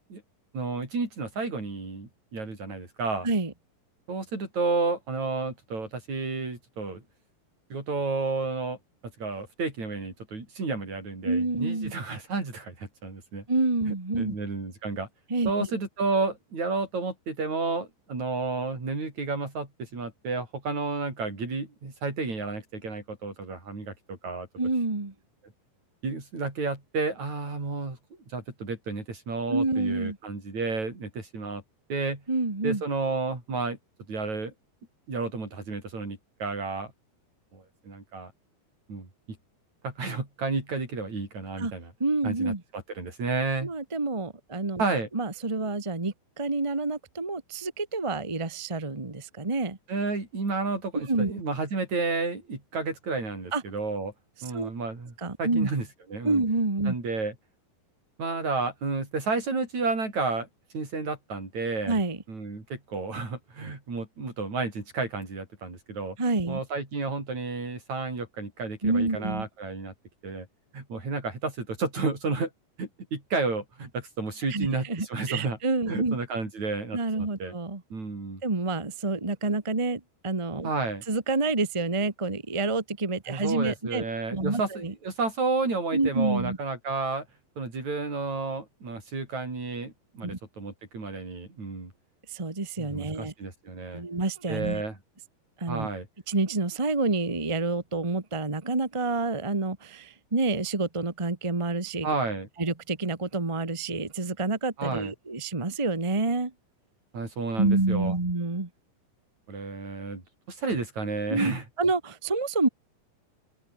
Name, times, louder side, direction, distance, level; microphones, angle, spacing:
voice 1, 0.5-3.3 4.1-7.0 7.7-8.8 9.2-13.4 13.9-15.1 15.5-24.5 26.0-28.0 28.3-31.6 31.9-32.2 32.6-33.8 34.1-34.5 35.1-36.9 37.5-38.3 38.9-39.1 39.8-41.9 42.2-43.7 44.8-45.1 49.9-54.1 54.4-55.1 55.4-56.4 56.9-57.3 58.2-60.5 60.7-62.0 62.3-66.2 66.5-69.9 70.2-70.5 70.7-72.5 72.8-75.6 75.9-77.5 77.9-78.4 80.6-81.0 83.3-87.3 87.6-91.9 92.8-94.0 94.5-95.0 95.7-96.1 102.0-102.5 104.8-105.1 107.1-108.1 109.5-110.2 110.5-111.6, right 3 dB, 50° right, 7.9 m, -31 dB
voice 2, 11.2-11.9 13.5-14.3 15.3-15.5 24.6-25.1 29.5-30.2 32.3-32.8 41.6-41.7 42.0-42.6 43.6-44.8 45.1-49.8 51.1-51.3 53.5-53.6 54.5-54.7 55.2-55.7 56.2-56.9 61.8-62.2 66.2-66.6 68.8-69.4 74.5-76.2 76.9-77.8 78.4-80.7 81.1-84.0 84.3-84.9 85.9-86.6 90.2-90.4 92.3-93.3 93.9-94.8 95.6-95.9 96.3-102.1 102.6-106.5 107.6-108.7 111.3-111.5 111.8-112.7, right 3 dB, 35° right, 0.5 m, -28 dB
omnidirectional pair, 4.2 m